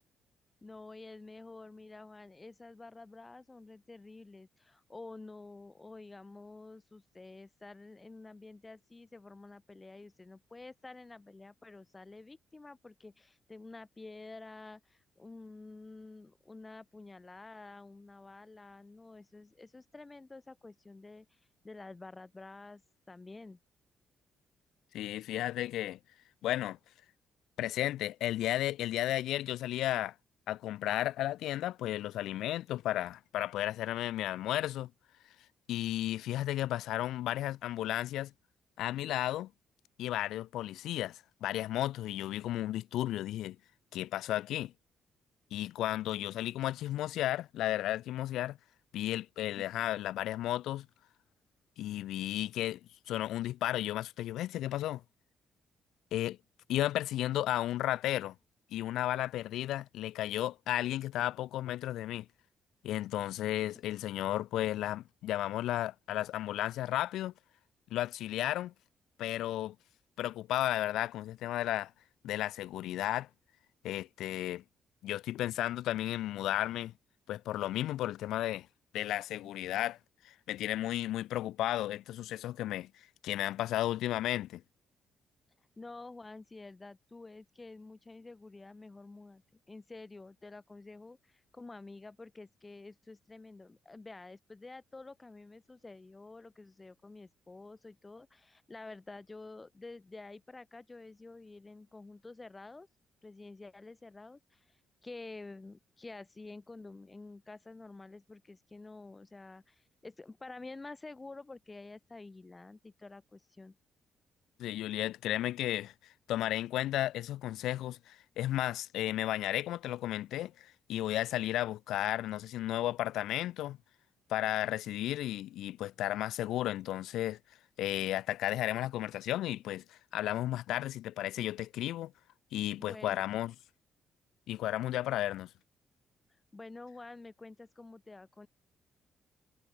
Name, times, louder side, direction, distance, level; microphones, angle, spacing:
voice 1, 0.6-21.3 21.6-22.8 23.1-23.6 49.6-49.7 85.8-89.4 89.7-102.9 103.2-104.8 105.0-113.8 132.8-133.4 136.5-138.5, left 3 dB, 20° left, 3.7 m, -49 dB
voice 2, 24.9-26.0 26.4-26.8 27.6-30.1 30.5-34.9 35.7-38.3 38.8-39.5 40.0-43.6 43.9-44.7 45.5-48.6 48.9-50.9 51.8-52.8 53.1-55.0 56.1-56.4 56.7-58.3 58.7-62.3 62.8-67.3 67.9-68.7 69.2-69.8 70.2-71.9 72.2-73.3 73.8-74.6 75.0-76.9 77.3-78.7 78.9-80.0 80.2-82.9 83.2-84.6 114.6-115.9 116.3-123.8 124.3-127.4 127.8-132.1 132.5-133.5 134.5-135.5, left 14 dB, 85° left, 0.3 m, -33 dB
cardioid pair, 90°, 0 cm